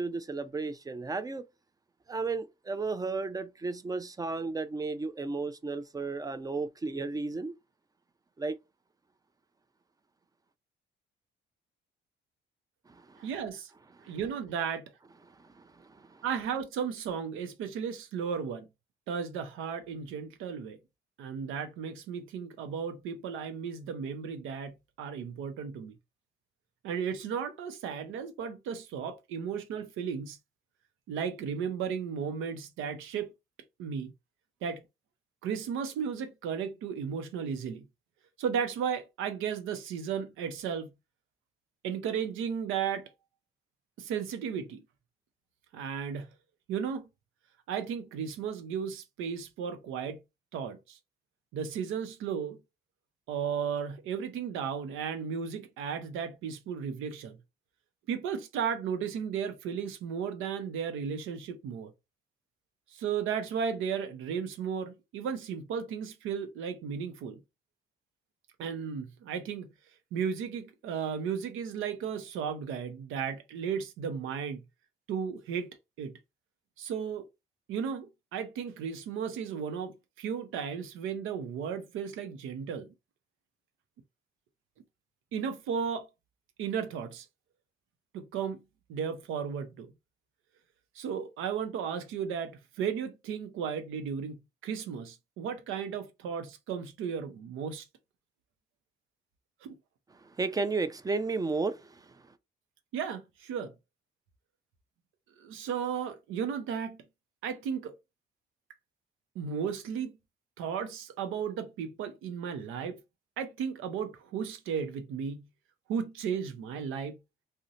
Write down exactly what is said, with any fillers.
the celebration. Have you, I mean, ever heard a Christmas song that made you emotional for uh, no clear reason? Like, Yes, you know that I have some song, especially slower one, touch the heart in gentle way, and that makes me think about people I miss the memory that are important to me. And it's not a sadness, but the soft emotional feelings, like remembering moments that shaped me. That Christmas music connect to emotional easily. So that's why I guess the season itself encouraging that sensitivity. And you know, I think Christmas gives space for quiet thoughts. The season slow or everything down and music adds that peaceful reflection. People start noticing their feelings more than their relationship more. So that's why their dreams more. Even simple things feel like meaningful. And I think music uh, music is like a soft guide that leads the mind to hit it. So you know, I think Christmas is one of few times when the word feels like gentle enough for inner thoughts to come there forward to. So I want to ask you that when you think quietly during Christmas, what kind of thoughts comes to your most? hey, can you explain me more? Yeah, sure. So you know that I think mostly thoughts about the people in my life. I think about who stayed with me, who changed my life,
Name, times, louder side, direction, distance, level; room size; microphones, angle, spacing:
voice 1, 0.0-1.4 2.1-7.5 8.4-8.6 12.9-13.3 14.0-14.2 15.3-16.2 100.2-102.3, right 3 dB, 20° right, 0.4 m, -34 dB
voice 2, 13.2-13.7 14.0-14.9 16.2-18.7 19.1-20.8 21.2-25.9 26.8-30.4 31.1-33.3 33.8-34.1 34.6-34.8 35.4-37.8 38.4-40.9 41.8-43.1 44.0-44.8 45.7-46.3 46.7-47.1 47.7-50.2 50.5-51.0 51.5-52.6 53.3-57.4 58.1-61.9 62.9-67.4 68.6-69.7 70.1-74.6 75.1-75.7 76.0-76.2 76.8-77.3 77.7-82.9 85.3-86.1 86.6-87.3 88.1-88.6 88.9-89.9 91.0-94.3 94.6-97.9 99.6-99.7 102.9-103.7 105.4-107.0 107.4-107.9 109.4-110.2 110.6-113.0 113.4-115.4 115.9-117.1, right 7 dB, 90° right, 0.6 m, -34 dB
2.7 x 2.1 x 3.7 m
cardioid pair, 90°, 20 cm